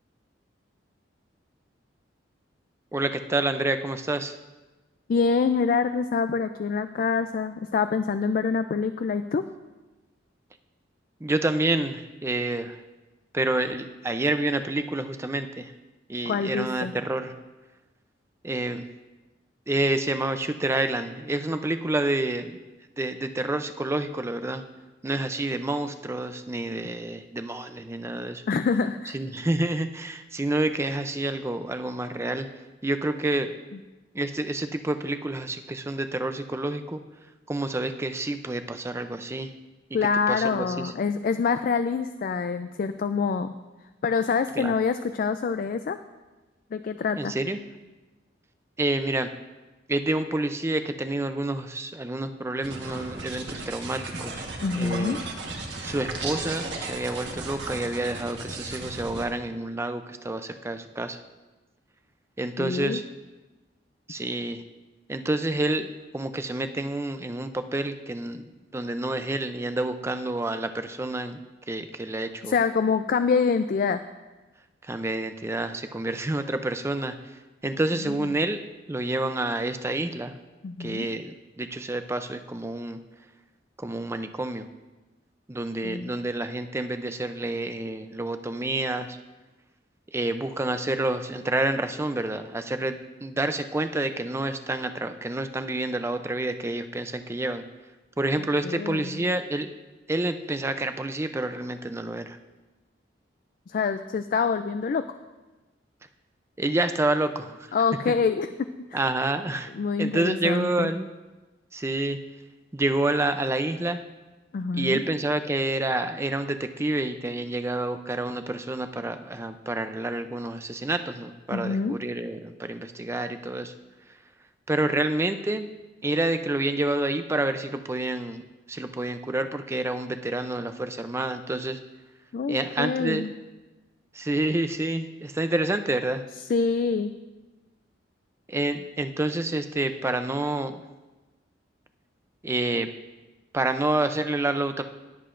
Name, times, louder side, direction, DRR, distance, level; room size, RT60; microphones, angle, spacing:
voice 1, 2.9-4.3 11.2-12.8 13.3-15.7 16.1-17.3 18.4-18.9 19.7-22.6 23.0-24.6 25.0-28.4 29.1-32.5 32.8-33.5 34.1-37.0 37.5-39.5 40.3-40.9 44.6-44.7 47.2-47.6 48.8-49.3 49.9-54.5 54.7-55.2 55.8-61.2 62.4-63.0 64.1-64.6 65.1-68.5 68.7-71.4 71.7-72.6 74.8-77.2 77.6-78.6 78.9-80.3 80.8-83.0 83.8-84.7 85.5-89.2 90.1-97.6 98.2-99.7 100.1-102.4 106.6-107.7 108.9-109.7 110.0-111.1 111.7-112.2 112.7-114.0 114.7-123.7 124.7-125.7 126.0-128.4 128.7-131.8 132.5-133.3 134.1-136.2 138.5-140.8 142.4-142.9 143.5-144.8, right 2 dB, 15° right, 9 dB, 0.5 m, -28 dB
voice 2, 5.1-9.5 16.2-16.9 28.5-29.2 39.9-43.5 44.0-46.0 46.7-47.3 54.6-55.2 62.6-63.0 72.4-74.0 78.0-78.3 80.6-81.1 85.8-86.1 98.6-99.2 103.7-105.1 107.7-109.0 109.7-110.9 114.5-115.0 121.5-122.0 132.3-133.3 136.5-137.1, left 5 dB, 50° left, 9 dB, 0.3 m, -26 dB
sound 1, 52.6-59.2, right 2 dB, 75° right, 1.4 m, -35 dB
20.0 x 7.7 x 2.5 m, 1.1 s
head